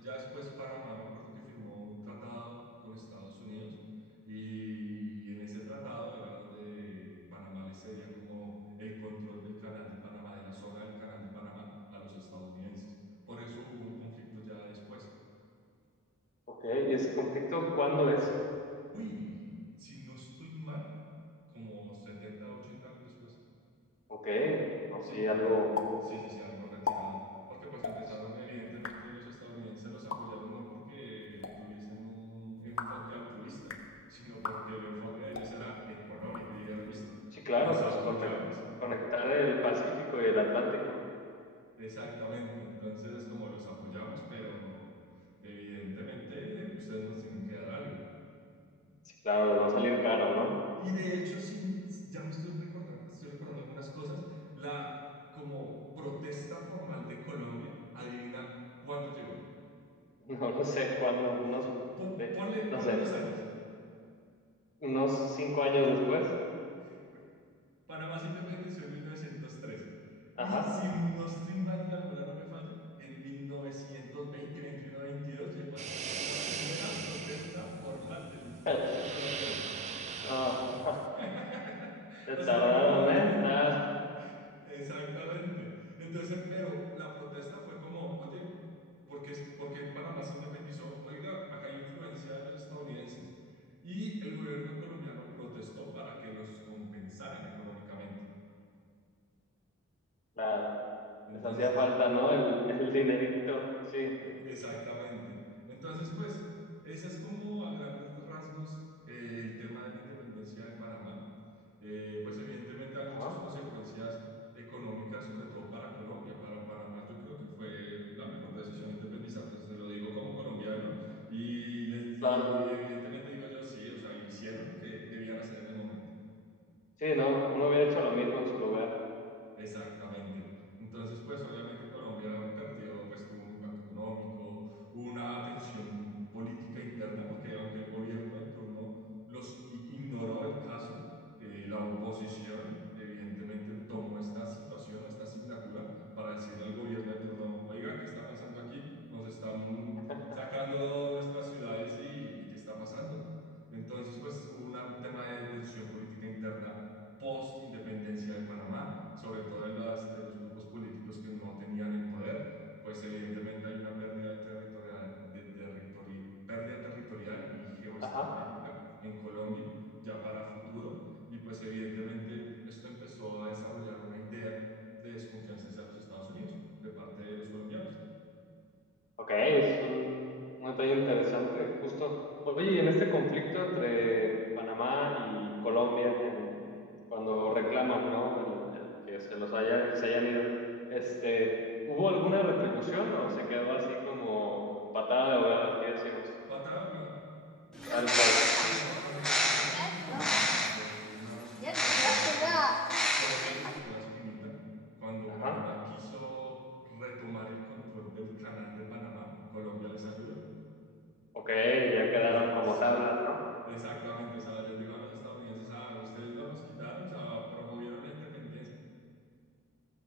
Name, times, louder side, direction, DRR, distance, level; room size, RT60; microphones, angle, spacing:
voice 1, 0.0-3.7 4.2-12.8 13.3-15.1 18.9-20.9 21.5-23.3 25.0-25.2 26.0-27.2 27.5-33.8 34.1-37.2 37.6-38.6 41.8-45.0 45.4-48.0 48.8-48.9 50.8-54.9 55.3-58.5 58.8-59.4 61.5-63.3 66.8-67.2 67.9-69.8 70.4-79.6 80.7-83.8 84.2-88.5 88.9-93.3 93.8-98.2 101.3-101.8 104.2-105.4 105.7-106.4 106.8-111.2 111.8-114.2 114.5-126.0 129.6-130.5 130.8-138.9 139.3-141.1 141.4-150.0 150.3-153.3 153.7-156.8 157.2-162.5 162.8-169.7 170.0-171.0 171.3-174.6 175.0-176.5 176.8-178.0 196.5-197.2 197.6-198.3 198.5-202.6 203.2-204.6 205.0-210.4 212.1-212.9 213.6-218.7, equal, 80° right, -4 dB, 3.3 m, -42 dB
voice 2, 16.5-18.3 24.1-24.6 24.9-25.7 37.3-37.8 38.0-38.3 38.8-41.0 49.2-50.5 60.3-61.7 62.2-62.3 62.7-63.0 64.8-66.3 70.4-70.6 78.7-78.8 80.2-80.6 80.8-81.0 82.3-83.8 100.4-100.7 101.4-103.7 103.9-104.1 113.2-113.3 122.2-122.5 127.0-128.9 168.0-168.3 179.2-180.2 180.6-182.1 182.5-186.7 187.1-190.5 190.9-191.5 191.9-196.2 197.9-198.4 205.4-205.6 211.3-213.4, left 1 dB, 35° left, -1 dB, 1.8 m, -30 dB
sound 1, 25.7-25.9 26.2-26.3 26.7-27.0 27.8-28.0 28.6-28.9 29.9-30.2 31.2-31.5 32.6-33.0 33.5-33.8 34.4-34.6 35.3-35.5 36.2-36.9, left 5 dB, 65° left, 1.1 m, -39 dB
sound 2, 75.8-81.1, right 6 dB, 30° right, 0.5 m, -40 dB
Bird, 197.8-200.9 201.6-203.8, left 1 dB, 5° left, 1.0 m, -29 dB
16.5 x 14.0 x 3.6 m, 2.2 s
head